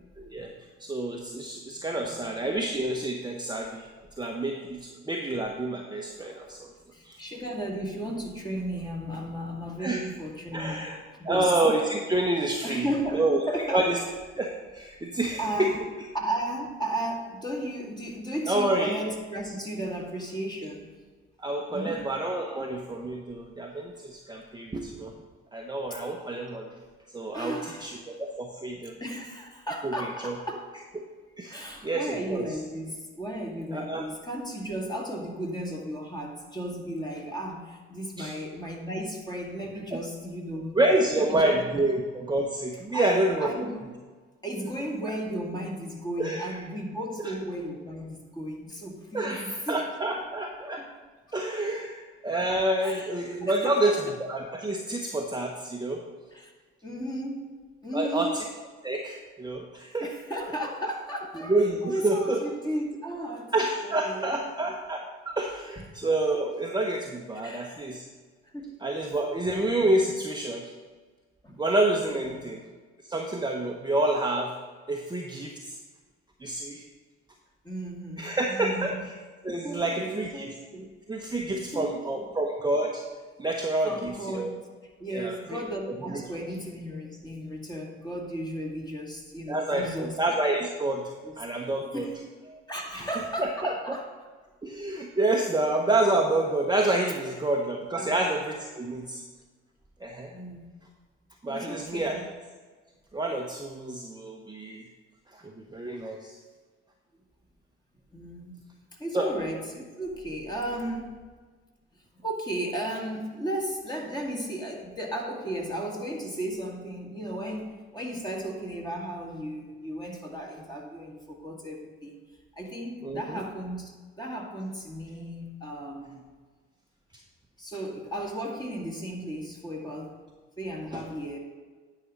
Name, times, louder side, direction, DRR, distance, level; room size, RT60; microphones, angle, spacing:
voice 1, 0.2-0.5 0.8-3.9 4.2-6.7 7.0-7.2 9.8-10.0 10.5-11.0 11.2-12.8 13.1-13.4 13.7-14.0 14.4-15.7 18.5-18.9 21.4-25.1 25.5-26.7 27.1-28.9 29.8-30.3 31.4-32.4 33.7-34.0 38.2-38.3 39.9-40.0 40.7-43.5 46.2-46.5 49.1-50.8 51.3-54.0 54.3-56.0 57.9-58.4 58.8-60.1 61.5-62.4 63.5-68.0 68.8-70.7 71.6-72.6 73.0-74.5 74.9-75.8 76.4-76.8 78.2-79.0 79.4-80.5 81.1-83.0 83.4-84.5 85.1-85.6 86.1-86.2 89.5-92.1 92.5-92.6 92.9-93.7 94.6-99.2 100.0-100.3 101.4-102.2 103.1-104.8 105.3-106.4 109.1-109.3 123.0-123.4 130.9-131.1, right 2 dB, 15° right, 1 dB, 0.9 m, -28 dB
voice 2, 1.9-2.3 6.2-6.4 6.9-10.9 11.1-11.6 12.6-13.9 15.4-15.8 16.1-20.9 21.7-22.0 25.9-26.0 27.3-28.0 29.0-30.8 31.5-40.8 41.2-41.9 42.9-43.8 44.4-49.8 50.8-50.9 52.8-53.1 53.4-54.0 56.3-56.5 56.8-58.4 60.0-63.5 63.8-64.4 67.3-67.9 68.5-68.8 71.4-71.6 72.1-72.5 77.6-79.0 79.5-80.9 81.5-82.3 83.8-90.2 91.2-91.3 91.9-92.2 92.7-94.1 98.0-98.2 100.3-100.6 101.5-102.3 108.1-108.6 109.0-111.2 112.2-122.2 122.5-126.2 127.6-130.2 130.6-131.4, right 1 dB, 10° left, -1 dB, 2.2 m, -35 dB
9.9 x 5.0 x 5.3 m, 1.4 s
hypercardioid pair, 50°, 33 cm